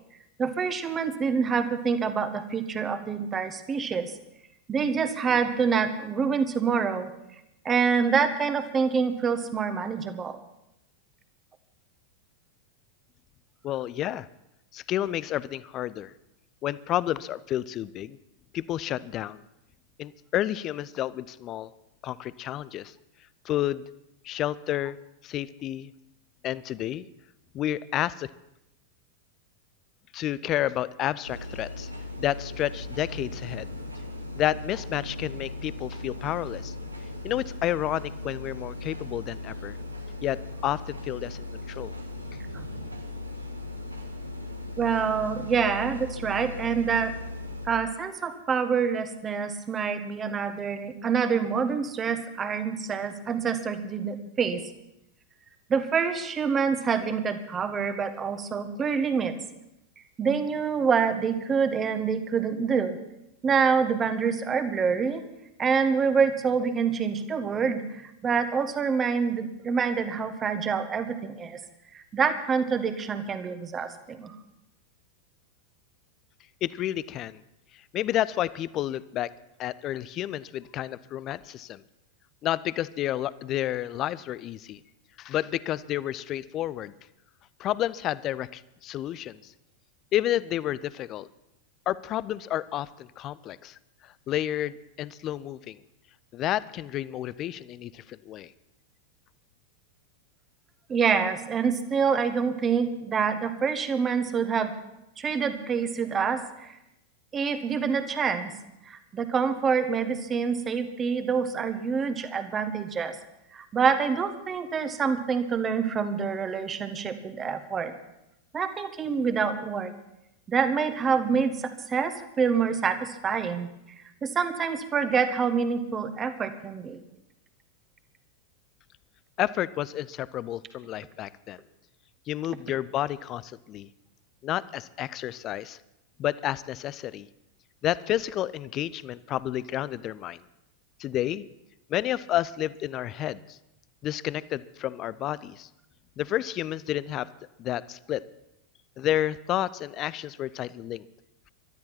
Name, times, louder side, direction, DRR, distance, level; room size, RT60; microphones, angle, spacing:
voice 1, 0.4-4.1 4.7-7.1 7.6-10.4 42.5-42.6 44.8-47.1 47.6-54.6 55.7-59.3 60.2-63.0 63.4-65.2 65.6-71.6 71.9-74.3 100.9-104.7 105.2-106.7 107.3-108.5 108.8-113.2 113.5-117.9 118.5-119.9 120.5-123.7 124.2-127.0, right 6 dB, 20° right, 10 dB, 1.4 m, -26 dB
voice 2, 13.6-14.3 14.7-16.1 16.6-18.2 18.5-19.4 20.0-21.7 22.0-22.9 23.4-23.8 24.2-25.0 25.2-25.9 26.4-27.1 27.5-28.3 30.1-31.9 32.2-33.7 34.4-36.7 37.2-39.8 40.2-40.4 40.6-41.9 76.6-77.4 77.9-79.3 79.6-81.8 82.4-84.8 85.2-86.9 87.6-89.4 90.1-91.3 91.9-93.8 94.3-95.8 96.3-98.5 129.4-131.6 132.3-133.9 134.4-135.8 136.2-137.3 137.8-140.4 141.0-141.5 141.9-143.6 144.0-145.7 146.2-147.3 147.6-148.2 149.0-151.0, left 13 dB, 35° left, 19 dB, 0.5 m, -30 dB
sound 1, 31.2-47.7, left 2 dB, 85° right, 1.6 m, -38 dB
21.5 x 13.0 x 4.3 m, 0.86 s
figure-of-eight pair, 90°, 0 cm